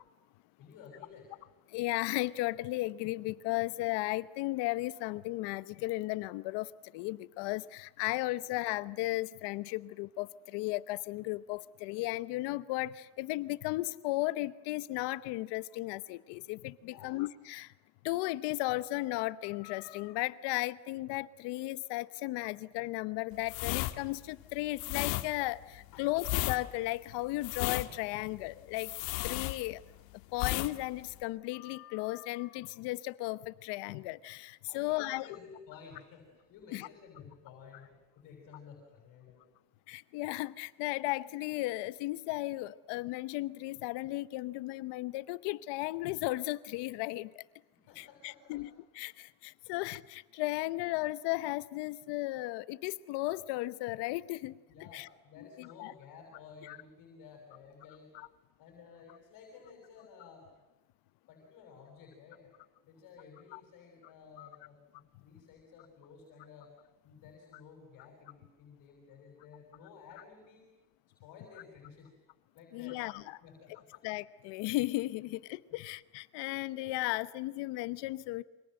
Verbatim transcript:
Will you agree that? Yeah, I totally agree because uh, I think there is something magical in the number of three because I also have this friendship group of three, a cousin group of three, and you know what? If it becomes four, it is not interesting as it is. If it becomes two, it is also not interesting. But I think that three is such a magical number that when it comes to three, it's like a closed circle, like how you draw a triangle, like three points and it's completely closed and it's just a perfect triangle. So I I with point. You mentioned that with point, with the example of triangle. yeah, that actually uh, since I uh, mentioned three, suddenly came to my mind that okay, triangle is also three, right? So triangle also has this uh, it is closed also, right? Yeah, there is no Yeah. gap uh, in between the triangle, and uh, it's like an it's a uh, particular object, right? It's a every side, uh, uh, three sides are closed, and uh, there is no gap in between them. There is there no air will be spoil their friendship like that. Yeah, exactly. And yeah, since you mentioned sushi.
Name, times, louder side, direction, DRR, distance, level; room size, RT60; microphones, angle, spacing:
voice 1, 0.6-1.3 16.8-17.2 25.9-26.1 34.7-39.4 47.7-48.6 49.7-49.8 52.0-52.1 54.7-58.1 58.6-60.5 61.3-62.5 62.8-66.7 67.0-70.7 71.2-72.1 72.5-73.0 73.4-74.0 75.7-75.8, left 6 dB, 45° left, 2 dB, 7.0 m, -54 dB
voice 2, 1.7-17.7 18.0-28.9 29.2-29.8 30.3-35.3 36.7-36.9 39.9-47.3 48.0-48.7 49.0-54.5 54.9-55.1 55.8-55.9 56.7-56.8 58.1-58.3 63.5-63.6 64.4-64.5 72.7-73.4 74.0-78.4, left 19 dB, 65° left, 16 dB, 1.0 m, -35 dB
sound 1, 23.4-30.0 30.3-30.7 31.0-31.2, left 20 dB, 85° left, 2.0 m, -34 dB
29.0 x 26.0 x 7.7 m, 1.1 s
cardioid pair, 170°, 44 cm